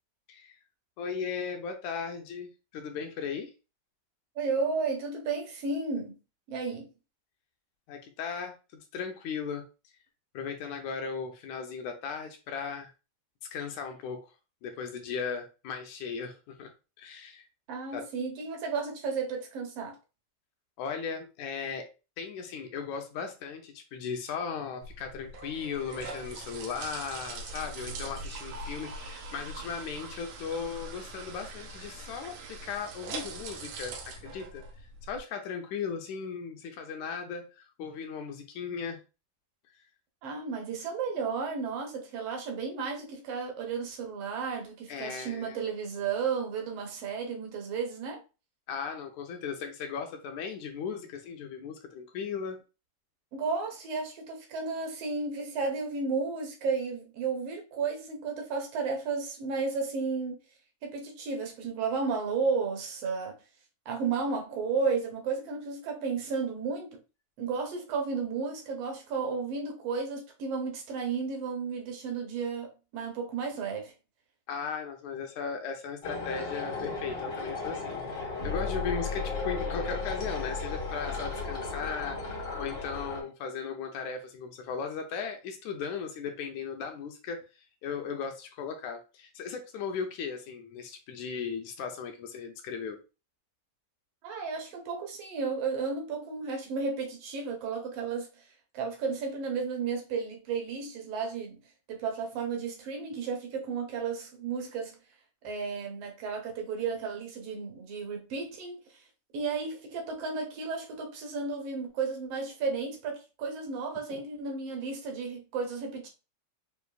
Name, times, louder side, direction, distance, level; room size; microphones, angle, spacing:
voice 1, 0.3-0.6 1.0-3.5 7.9-9.6 10.3-12.9 13.5-14.3 14.6-16.7 17.0-17.5 17.9-18.1 20.8-21.9 22.2-39.0 44.9-45.6 48.7-52.6 74.5-78.0 78.4-93.0 114.1-114.2, left 6 dB, 80° left, 1.8 m, -37 dB
voice 2, 4.3-6.2 6.5-6.9 17.7-20.0 40.2-48.2 53.3-60.4 60.8-63.4 63.8-67.0 67.4-73.9 94.2-98.5 98.7-101.6 101.9-105.0 105.4-109.0 109.3-116.1, right 5 dB, 70° right, 1.6 m, -33 dB
sound 1, 24.8-35.2, right 3 dB, 90° right, 2.4 m, -42 dB
sound 2, 76.0-83.2, left 4 dB, 50° left, 0.7 m, -35 dB
6.8 x 2.5 x 2.3 m
omnidirectional pair, 3.7 m